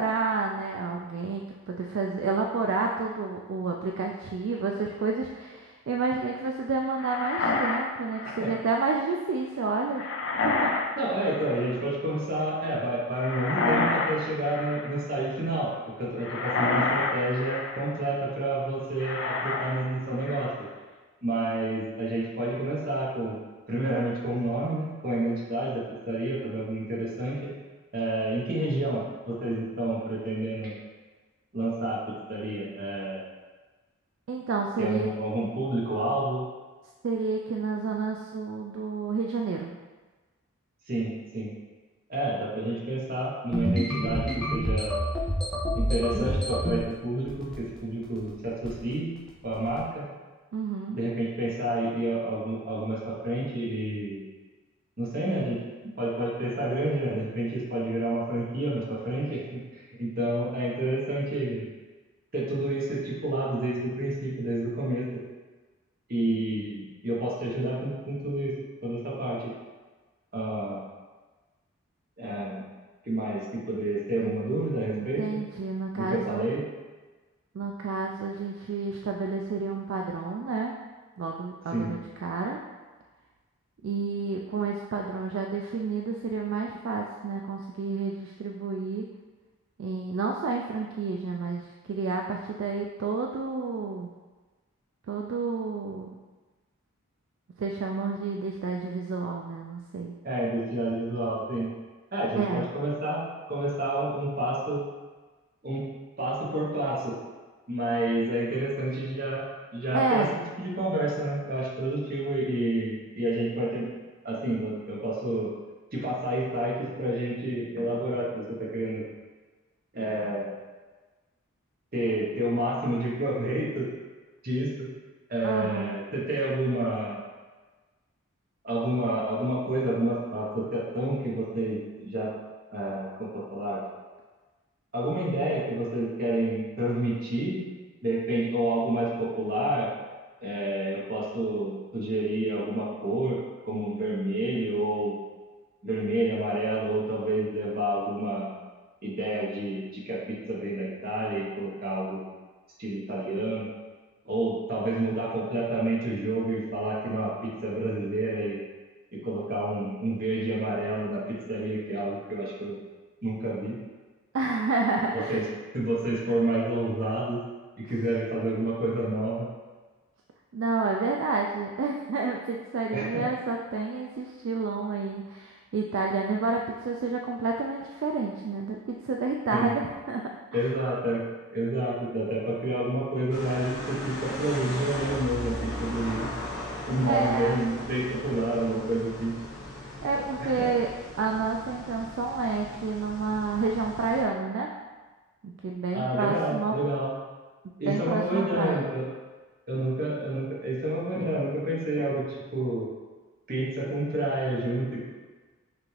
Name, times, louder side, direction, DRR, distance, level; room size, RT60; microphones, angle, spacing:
voice 1, 0.0-10.1 10.4-10.7 34.3-35.1 37.0-39.7 50.5-51.0 74.2-74.3 74.9-76.5 77.5-80.7 81.2-82.6 83.8-89.1 89.8-94.1 95.1-96.1 97.6-100.1 102.4-102.7 109.9-110.3 125.4-126.0 164.3-165.4 170.5-180.7 187.1-187.6 189.8-190.9 191.1-194.7 195.4-196.8 197.9-198.8, right 4 dB, 60° right, 1 dB, 0.3 m, -30 dB
young woman snoring, 7.0-8.6 9.9-10.9 11.2-11.8 13.2-14.2 14.4-15.0 16.2-17.9 19.0-19.8 20.2-20.6, left 3 dB, 60° left, 0.4 m, -29 dB
voice 2, 11.0-20.7 21.2-23.4 23.7-27.5 27.9-30.8 31.5-33.2 34.8-36.4 40.9-41.5 42.1-45.0 45.7-49.2 49.4-50.0 50.9-54.3 55.0-55.6 56.0-59.6 60.0-61.7 62.3-65.1 66.1-68.5 68.8-69.5 70.3-70.8 72.2-72.6 73.0-75.4 75.9-76.6 81.7-81.9 100.2-101.7 102.1-104.8 105.6-105.9 106.2-107.1 107.7-109.5 109.7-113.9 114.2-115.5 115.9-119.0 119.9-120.6 121.9-123.9 124.4-124.9 125.3-127.2 128.6-132.3 132.7-133.8 134.9-137.6 138.0-139.9 140.4-145.1 145.8-148.5 149.0-152.3 152.8-153.7 154.2-158.6 159.1-162.8 163.2-163.7 165.1-165.4 165.7-167.4 167.9-169.5 172.9-173.2 179.5-179.8 180.5-181.2 181.5-186.3 186.8-189.3 190.1-190.7 195.9-197.1 197.8-199.0 199.7-202.9 203.5-205.1, right 1 dB, 45° right, -5 dB, 1.0 m, -29 dB
sound 1, 43.5-46.8 47.3-47.8 48.0-48.3 48.6-48.9 49.5-49.8, equal, 5° left, 0.5 m, -28 dB
sound 2, 183.3-194.2, left 1 dB, 85° left, 1.0 m, -38 dB
5.9 x 2.5 x 3.2 m, 1.3 s
head